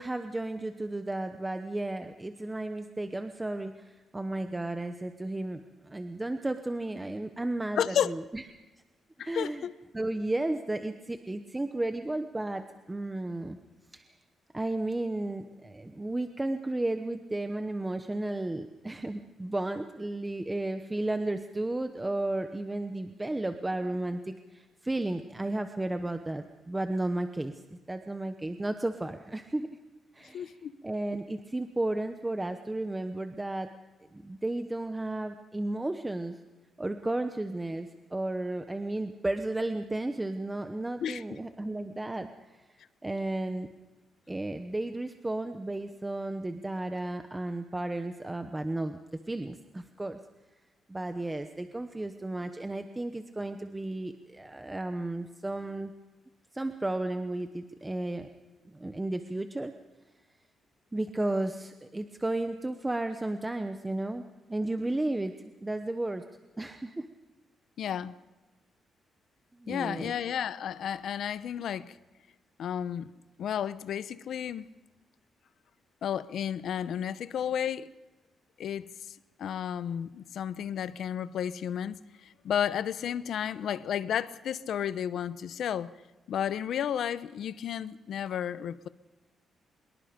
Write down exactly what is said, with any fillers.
have joined you to do that, but yeah, it's my mistake. I'm sorry. Oh my God, I said to him, "Uh, don't talk to me. I'm, I'm mad at you." So yes, the, it's it's incredible, but mm I mean, uh, we can create with them an emotional bond, li- uh, feel understood, or even develop a romantic feeling. I have heard about that, but not my case. That's not my case, not so far. And it's important for us to remember that they don't have emotions or consciousness or, I mean, personal intentions, no, nothing like that. And eh, they respond based on the data and patterns, uh, but not the feelings, of course. But yes, they confuse too much, and I think it's going to be um, some some problem with it uh, in the future because it's going too far sometimes, you know, and you believe it. That's the worst. Yeah, yeah, Yes. yeah, yeah. I, I, and I think like, um, well, it's basically, well, in an unethical way, it's um, something that can replace humans, but at the same time, like like that's the story they want to sell. But in real life, you can never replace.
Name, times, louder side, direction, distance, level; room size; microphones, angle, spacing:
voice 1, 0.0-8.4 9.2-9.7 9.9-13.6 13.9-14.1 14.5-29.7 30.1-30.6 30.8-33.7 34.1-36.4 36.8-42.7 43.0-43.7 44.3-49.0 49.3-50.2 50.9-55.9 56.5-58.3 58.7-59.7 60.9-66.2 66.6-67.1 69.5-70.1, right 2 dB, 10° right, 0.9 m, -33 dB
voice 2, 7.8-8.1 9.2-9.7 30.3-30.7 41.0-41.2 67.8-68.1 69.7-71.9 72.6-73.1 73.4-74.7 76.0-77.9 78.6-78.9 79.4-82.0 82.4-85.9 86.3-88.9, left 9 dB, 70° left, 0.9 m, -32 dB
25.0 x 22.0 x 5.2 m
cardioid pair, 140°, 0 cm